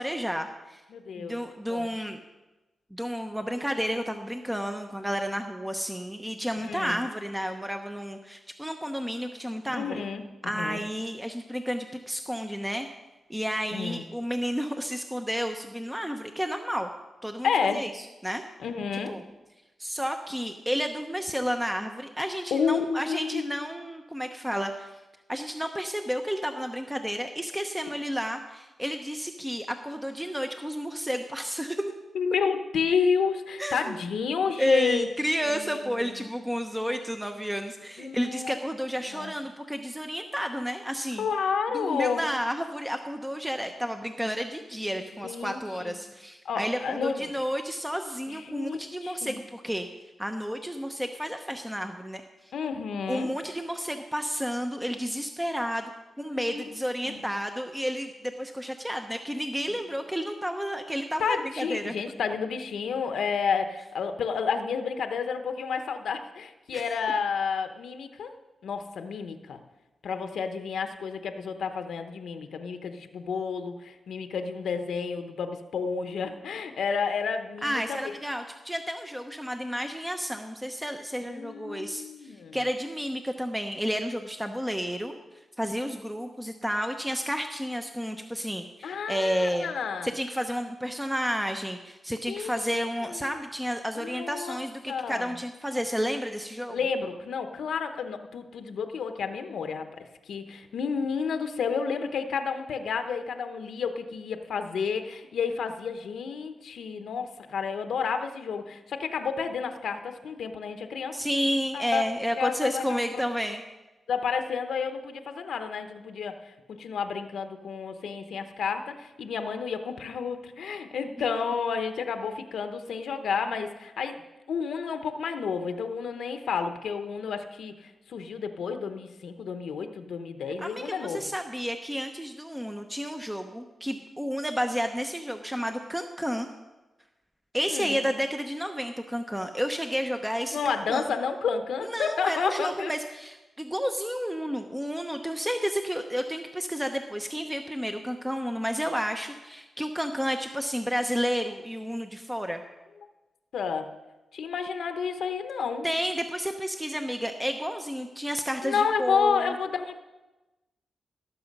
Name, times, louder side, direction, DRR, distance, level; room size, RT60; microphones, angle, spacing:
voice 1, 0.0-0.8 1.2-2.2 2.9-10.0 10.4-12.9 13.3-16.9 17.2-18.4 18.9-19.2 19.8-25.0 25.3-31.9 33.6-34.0 34.6-41.3 41.7-49.9 50.2-52.5 53.1-55.9 56.2-61.9 66.7-66.9 77.6-85.2 85.6-89.7 90.0-96.8 111.1-113.6 130.6-136.5 137.5-141.0 141.8-152.6 155.8-159.5, equal, 5° right, 5 dB, 0.8 m, -31 dB
voice 2, 0.9-1.4 1.7-2.1 6.6-7.0 9.7-10.8 13.7-14.0 17.4-17.9 18.6-19.1 22.5-23.5 32.1-35.1 35.4-36.1 38.0-38.6 39.1-39.3 41.2-42.2 45.0-45.6 45.9-46.0 46.4-47.3 48.3-49.4 52.5-53.3 56.3-56.6 57.0-57.2 61.2-68.3 68.6-69.6 70.0-78.0 81.2-82.6 88.8-90.1 92.3-92.5 93.1-93.3 94.0-94.6 94.9-95.3 96.7-111.2 111.7-112.0 112.4-113.3 114.1-124.2 124.5-131.3 137.7-138.1 140.5-142.9 153.5-153.9 154.3-155.9 158.6-160.0, left 6 dB, 85° left, 7 dB, 0.9 m, -30 dB
17.5 x 7.0 x 5.4 m, 1.1 s
cardioid pair, 70°, 0 cm